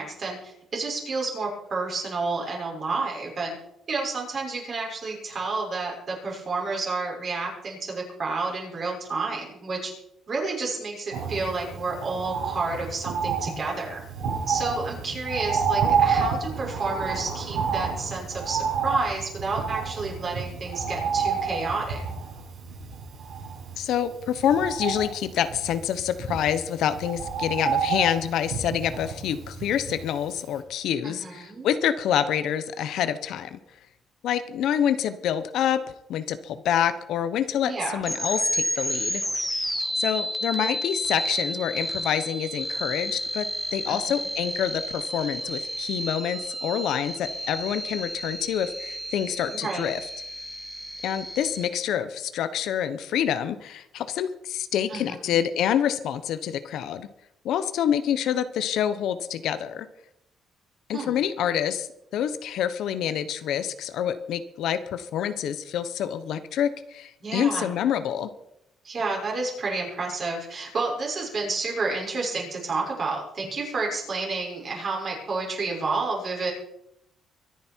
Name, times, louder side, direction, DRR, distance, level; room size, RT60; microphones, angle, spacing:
voice 1, 0.0-3.5 3.9-9.9 10.3-14.0 14.5-22.0 31.0-31.7 37.6-38.0 43.9-44.0 49.6-49.9 54.9-55.4 60.9-61.1 67.2-67.7 68.8-76.5, right 3 dB, 40° right, -1 dB, 5.9 m, -30 dB
Bird, 11.1-30.2 30.6-30.7, right 6 dB, 85° right, 7.1 m, -29 dB
voice 2, 23.8-33.6 34.2-35.8 36.1-39.2 39.9-43.5 43.7-50.0 51.0-57.1 57.4-59.9 60.9-61.9 62.1-68.3, left 9 dB, 75° left, 12 dB, 1.0 m, -27 dB
sound 1, 38.0-51.7, equal, ahead, 2.0 m, -31 dB
24.0 x 9.4 x 4.6 m, 0.79 s
cardioid pair, 130°, 0 cm